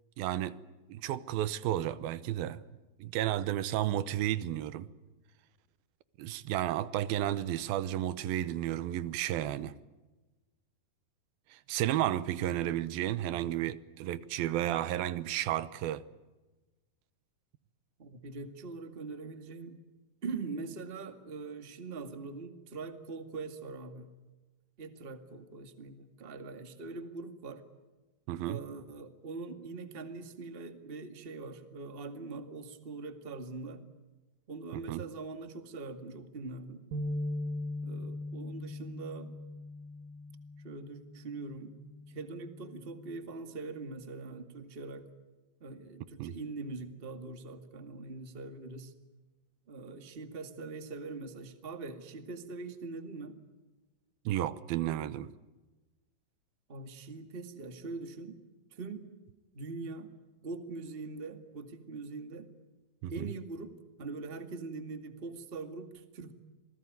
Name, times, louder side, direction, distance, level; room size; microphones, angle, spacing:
voice 1, 0.2-0.6 0.9-2.6 3.0-4.9 6.2-9.7 11.5-16.0 28.3-28.6 34.7-35.0 46.2-46.3 54.3-55.3 63.0-63.3, right 12 dB, 85° right, 2.8 m, -32 dB
voice 2, 18.0-19.8 20.2-24.1 24.8-27.6 28.4-33.8 34.5-36.8 37.8-39.3 40.6-41.7 42.1-45.1 45.6-48.9 49.7-53.4 56.7-58.4 58.7-59.1 59.5-60.1 60.4-62.5 63.1-63.7 64.0-66.3, right 3 dB, 25° right, 1.5 m, -42 dB
sound 1, 36.9-43.2, left 1 dB, 70° right, 3.2 m, -40 dB
27.5 x 20.5 x 9.5 m
omnidirectional pair, 4.1 m